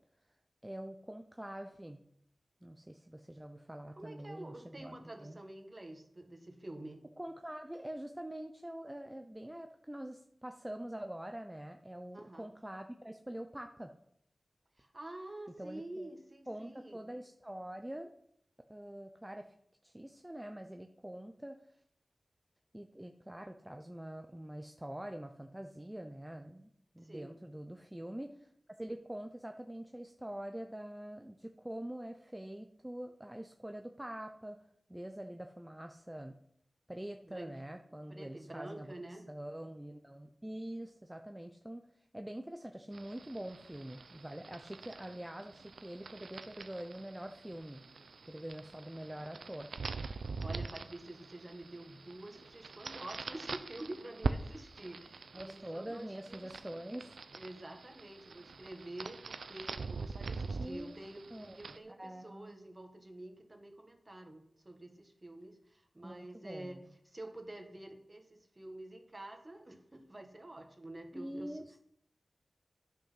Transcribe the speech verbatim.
É o conclave. Não sei se você já ouviu falar Como também. é que é ou o... Tem chegou a uma ver. tradução em inglês de- desse O filme? conclave é justamente o- é, é bem a época que nós passamos agora, né? É o Aham. conclave para escolher o Papa. Ah, Então ele sim, sim, conta toda a sim. história, ah, claro, é fictício, né? Mas ele conta e, e, claro, traz uma, uma história, uma fantasia, né? Dentro Sim. do, do filme, mas ele conta exatamente a história da, de como é feito a escolha do Papa, desde ali da fumaça preta, Branca, né? Quando preta e eles fazem a branca, né? votação e não. Isso, exatamente. Então, é bem interessante. Achei muito bom o filme. Vale, achei que, aliás, achei que ele poderia ter ganho o melhor filme. Ele ganhou só do melhor ator. Olha, Patrícia, você já me deu duas sugestões ótimas de filme para mim assistir. Vamos, Gostou das vamos, minhas sugestões? exatamente, vou escrever porque vou gostar de assistir. Eu tenho, Isso, eu tenho é, pessoas em volta de mim que também comentaram sobre esses filmes, muito mas é, bom. se eu puder ver esses filmes em casa, vai ser ótimo, né? Porque eu, eu sou- Isso.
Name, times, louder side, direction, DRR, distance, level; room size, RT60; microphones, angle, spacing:
voice 1, 0.6-2.0 2.6-5.4 7.2-13.9 15.6-16.1 16.5-18.1 18.7-19.6 19.8-21.6 22.7-26.7 26.9-28.5 28.8-34.6 34.9-36.3 36.9-38.9 39.3-47.8 48.3-49.7 55.3-57.1 60.5-60.9 61.3-62.6 66.0-66.8 71.1-71.8, right 1 dB, 10° right, 5 dB, 0.6 m, -45 dB
voice 2, 3.9-7.0 12.1-12.5 14.8-17.0 27.0-27.3 37.3-37.5 37.9-39.3 50.4-56.5 57.3-71.6, right 1 dB, 30° right, 3 dB, 1.7 m, -48 dB
sound 1, 42.9-61.8, right 4 dB, 80° right, 0.5 m, -44 dB
10.0 x 5.8 x 5.8 m, 0.72 s
wide cardioid pair, 60°, 0 cm